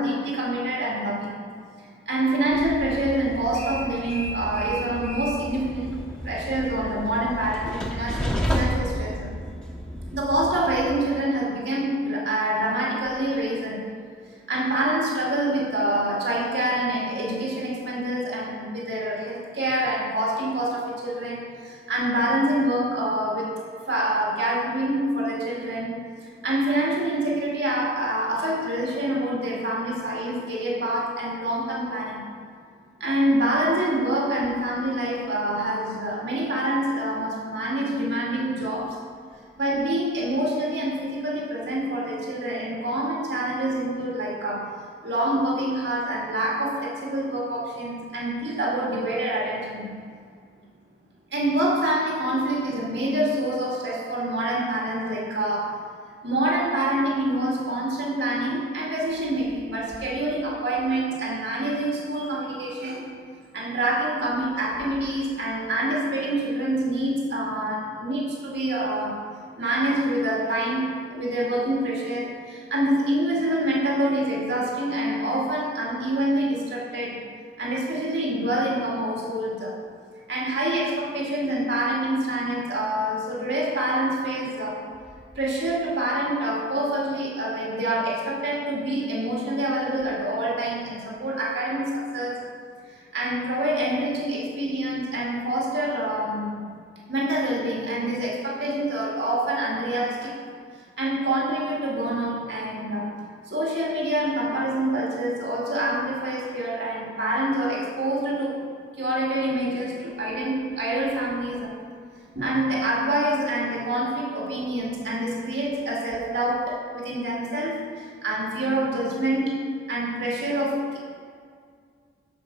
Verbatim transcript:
deeply committed and happy. And financial pressures and cost of living uh, is one of the most significant pressures on the modern parents and financial, financial stress. The cost of raising children has become uh, dramatically raised, and parents struggle with uh, childcare and ed- education expenses and with their healthcare and costing cost of the children and balancing work uh, with fa- uh, caregiving for the children. And financial insecurity uh, uh, affects decision about their family size, career path, and long-term planning. And balancing work and family life uh, has uh, many parents uh, must manage demanding jobs while being emotionally and physically present for their children. And common challenges include like uh, long working hours and lack of flexible work options and guilt about divided attention. And work family conflict is a major source of stress for modern parents. Like uh, modern parenting involves constant planning and decision making, but scheduling appointments and managing school communication and tracking coming activities and anticipating children's needs uh, needs to be uh, managed with the time with their working pressure. And this invisible mental load is exhausting and often unevenly distributed, and especially in dual income households and high expectations and parenting standards. Uh, so today's parents face uh, pressure to parent uh, perfectly, uh, like they are expected to be emotionally available at all times and support academic success and provide enriching experience and foster um, mental well-being. And these expectations are often unrealistic and contribute to burnout. And uh, social media and comparison cultures also amplifies fear, and parents are exposed to curated images to ident- idol families and the advice and the conflict opinions, and this creates a self-doubt within themselves and fear of judgment and pressure of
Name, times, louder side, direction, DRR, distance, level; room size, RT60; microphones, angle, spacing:
voice 1, 0.0-1.4 2.1-5.9 6.2-9.4 10.1-13.9 14.5-23.5 23.9-26.0 26.4-32.2 33.0-38.9 39.6-44.7 45.0-50.0 51.3-55.7 56.2-63.0 63.5-69.2 69.5-77.2 77.6-79.7 80.3-84.8 85.4-92.4 93.1-96.6 97.1-100.3 101.0-103.2 103.5-108.6 109.0-111.7 112.4-119.5 119.9-121.0, right 1 dB, 90° right, -4 dB, 2.3 m, -26 dB
Train, 2.5-10.8, equal, 5° left, 0.8 m, -32 dB
13.0 x 5.1 x 6.0 m, 2.1 s
head